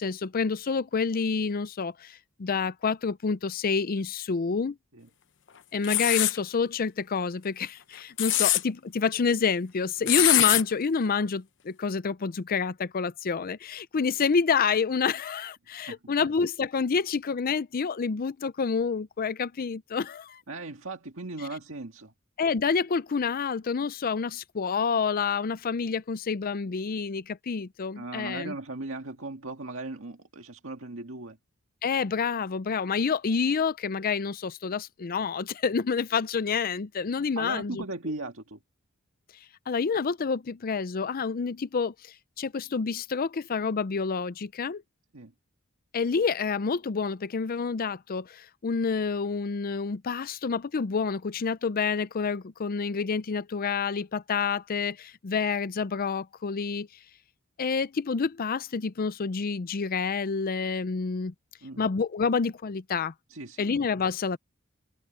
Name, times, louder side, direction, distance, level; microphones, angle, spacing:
voice 1, 0.0-4.8 5.7-20.4 22.4-28.5 31.8-37.8 39.7-41.9 42.4-44.8 45.9-56.9 57.6-61.3 61.8-63.1 63.6-64.4, left 5 dB, 45° left, 0.5 m, -28 dB
sound 1, 5.8-6.4 8.0-8.6 10.1-10.6, left 14 dB, 60° left, 0.9 m, -22 dB
voice 2, 15.9-16.3 20.5-22.1 28.0-31.4 37.4-38.6 45.1-45.3 61.6-61.9 63.3-63.7, right 2 dB, 70° right, 2.1 m, -38 dB
head